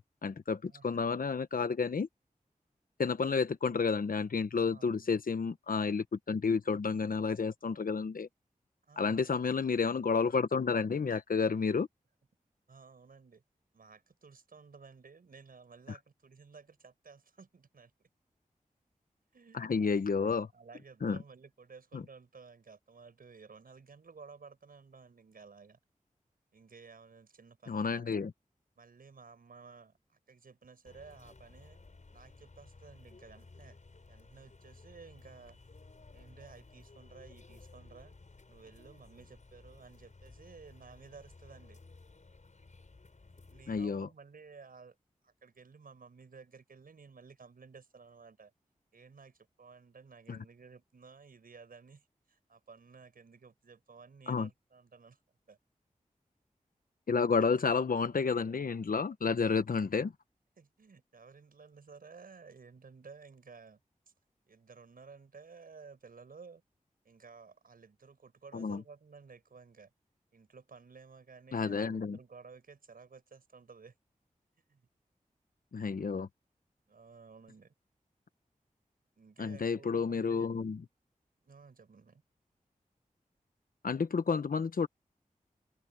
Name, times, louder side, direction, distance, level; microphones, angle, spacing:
voice 1, 0.0-2.1 3.0-8.3 9.0-11.9 19.5-20.5 21.0-21.2 21.9-22.0 27.7-28.3 43.7-44.1 50.3-50.4 54.3-54.5 57.1-60.1 68.5-68.8 71.5-72.2 75.7-76.3 79.4-80.8 83.8-84.9, left 5 dB, 75° left, 1.1 m, -31 dB
voice 2, 4.6-5.2 8.8-9.5 12.7-13.4 13.7-18.1 19.3-19.9 20.2-20.3 20.5-25.8 26.5-28.2 28.8-31.8 32.1-33.8 34.1-35.6 36.1-38.2 38.5-41.8 43.5-45.0 45.2-48.5 48.9-55.2 55.5-55.6 60.6-63.8 64.1-64.2 64.5-66.6 67.0-69.9 70.3-73.9 74.7-74.9 76.9-77.7 79.2-80.7 81.4-82.2, right 5 dB, 85° right, 6.0 m, -55 dB
sound 1, 30.9-43.9, left 3 dB, 55° left, 6.5 m, -56 dB
wide cardioid pair, 55°, 15 cm